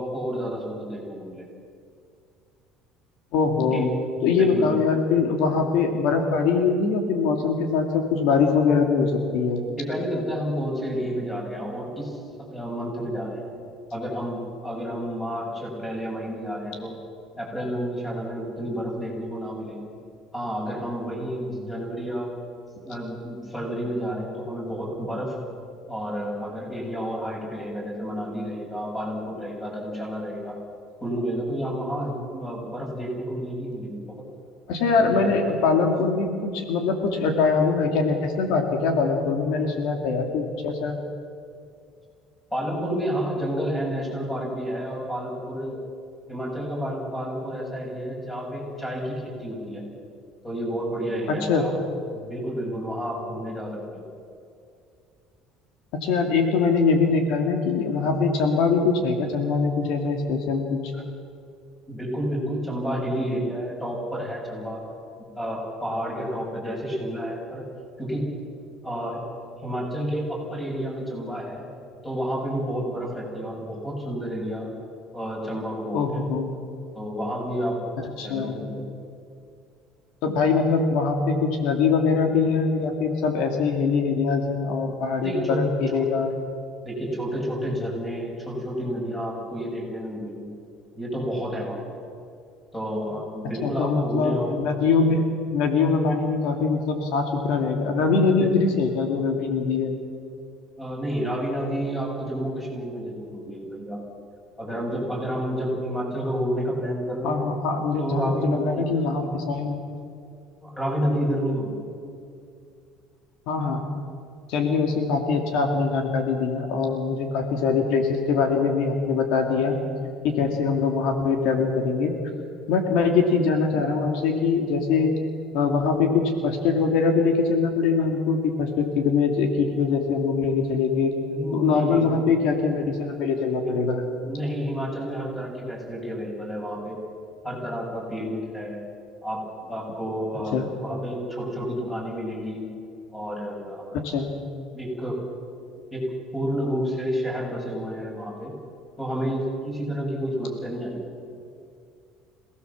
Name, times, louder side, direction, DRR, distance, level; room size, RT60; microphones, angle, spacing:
voice 1, 0.0-1.5 3.6-3.9 4.4-4.8 9.7-12.2 12.5-13.4 13.9-16.9 17.4-19.8 20.3-22.3 22.8-25.3 25.9-30.6 31.0-34.2 34.8-35.3 42.5-45.8 46.3-49.8 50.4-51.7 52.1-54.0 60.9-61.0 61.9-64.8 65.3-67.6 68.0-68.3 68.8-69.2 69.6-71.6 72.0-74.7 75.1-76.2 76.9-79.0 85.2-86.1 86.8-90.5 90.9-91.8 92.7-94.6 98.3-98.5 100.8-104.0 104.6-107.5 108.0-108.9 109.2-109.3 110.6-111.8 131.3-132.4 133.7-133.8 134.3-137.0 137.4-138.8 139.2-142.6 143.1-143.9 144.7-145.2 145.9-146.0 146.3-148.5 149.0-151.1, equal, 10° left, -2 dB, 7.4 m, -30 dB
voice 2, 3.3-3.9 4.2-9.6 34.7-40.9 51.3-51.7 55.9-60.9 75.9-76.5 78.2-78.6 80.2-86.3 93.6-100.0 107.2-109.8 113.5-113.8 114.5-119.8 120.2-122.1 122.7-125.1 125.5-131.1 131.5-134.1 140.5-140.7 143.9-144.3, left 4 dB, 75° left, 4 dB, 2.6 m, -23 dB
26.5 x 18.5 x 7.3 m, 2.4 s
cardioid pair, 135°, 0 cm